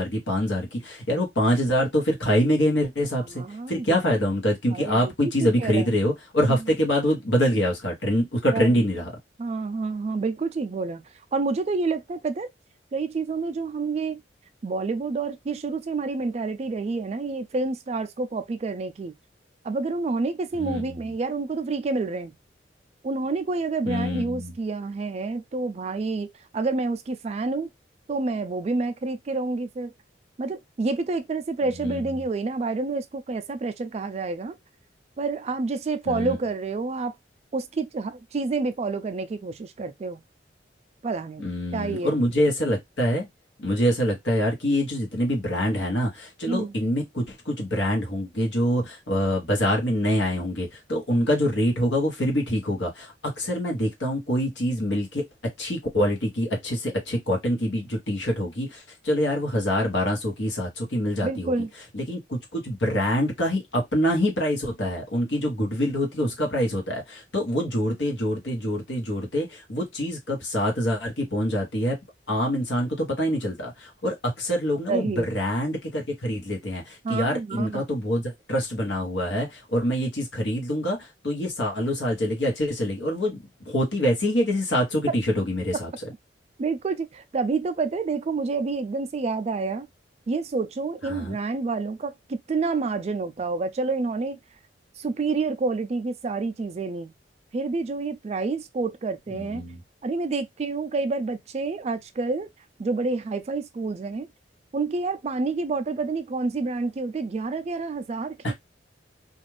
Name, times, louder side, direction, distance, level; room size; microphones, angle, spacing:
voice 1, 0.0-3.4 3.7-9.1 20.6-21.1 23.8-24.5 31.8-32.0 36.1-36.4 41.4-43.3 43.6-55.2 55.6-61.5 61.9-72.0 72.3-81.0 81.2-85.9 91.1-91.3 99.3-99.8 108.4-108.5, equal, 75° left, 1.1 m, -25 dB
voice 2, 3.3-4.0 4.7-5.9 6.5-6.6 8.5-8.8 9.4-12.5 12.9-14.2 14.6-19.1 19.6-22.3 23.0-26.3 26.5-27.7 28.1-29.9 30.4-34.5 35.2-37.2 37.5-40.2 41.0-41.4 41.7-42.2 46.5-46.7 51.1-51.3 61.2-61.7 74.9-75.3 77.0-77.9 86.6-89.9 90.3-94.4 95.0-97.1 97.5-99.6 100.0-102.5 102.8-104.3 104.7-108.5, right 3 dB, 35° right, 0.3 m, -28 dB
2.5 x 2.3 x 3.1 m
head